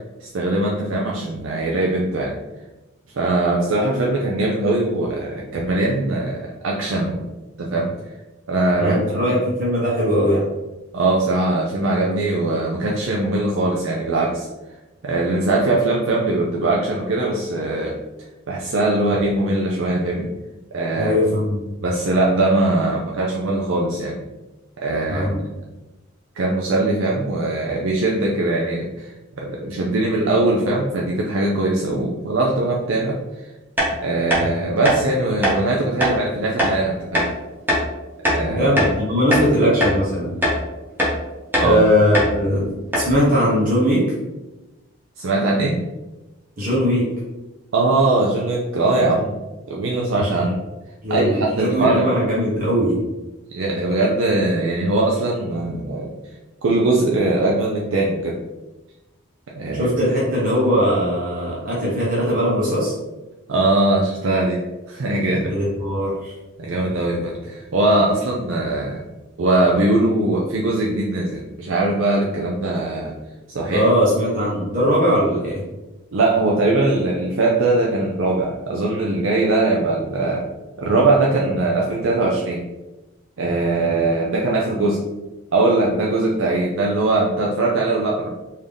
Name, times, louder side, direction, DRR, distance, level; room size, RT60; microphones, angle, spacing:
voice 1, 0.2-2.4 3.1-7.2 7.6-7.9 8.5-9.0 10.9-14.5 15.0-18.0 18.5-20.3 20.7-21.1 21.8-24.2 24.8-25.3 26.3-33.5 34.0-37.3 38.3-38.7 41.6-41.8 45.2-45.8 47.7-49.4 49.7-50.6 51.1-52.1 53.5-56.1 56.6-58.4 59.6-59.9 63.5-64.6 64.9-65.5 66.6-69.0 69.4-73.1 73.5-73.9 76.1-80.5 80.8-82.6 83.4-85.0 85.5-88.3, right 2 dB, 65° right, -2 dB, 0.5 m, -21 dB
voice 2, 8.8-10.4 21.0-21.6 25.1-25.4 38.5-40.3 41.6-44.0 46.6-47.0 51.0-52.9 59.7-62.9 65.5-66.3 73.7-75.6, equal, 40° right, -7 dB, 0.9 m, -20 dB
sound 1, 33.8-33.9 34.3-34.4 34.8-35.0 35.4-35.6 36.0-36.2 36.6-36.7 37.1-37.3 37.7-37.8 38.2-39.0 39.3-39.5 39.8-40.0 40.4-40.6 41.0-41.1 41.5-41.7 42.1-42.3 42.6-42.7 42.9-43.1, equal, 10° right, 0.7 m, -20 dB
3.6 x 2.7 x 3.3 m, 1.1 s
head